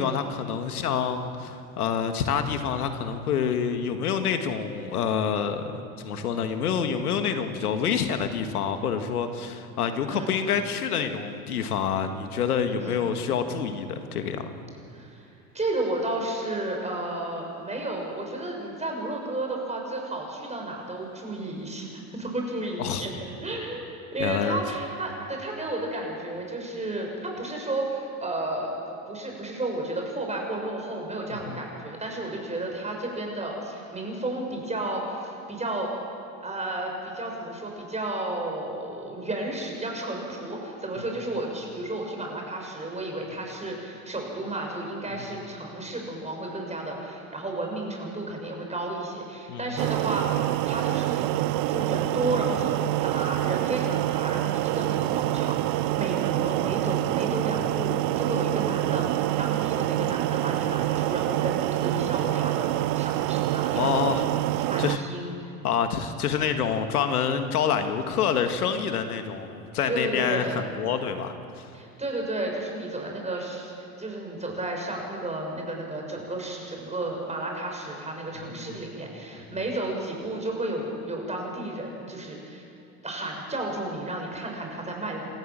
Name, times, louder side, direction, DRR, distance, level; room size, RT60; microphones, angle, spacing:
voice 1, 0.0-14.6 22.8-23.0 24.2-24.6 31.5-31.6 49.5-49.7 63.8-64.2 64.8-65.0 65.6-70.5 70.8-71.7 78.5-78.6, left 7 dB, 85° left, 7 dB, 1.8 m, -27 dB
voice 2, 12.8-13.2 14.9-15.3 15.5-23.1 23.4-23.8 24.1-28.7 29.1-35.9 36.4-51.4 51.7-64.1 64.7-65.5 69.8-70.6 71.7-82.6 83.0-85.3, right 2 dB, 15° right, 1 dB, 7.1 m, -32 dB
sound 1, 49.8-65.0, right 16 dB, 50° right, 0.7 m, -26 dB
29.0 x 14.5 x 7.6 m, 2.8 s
hypercardioid pair, 85°, 44 cm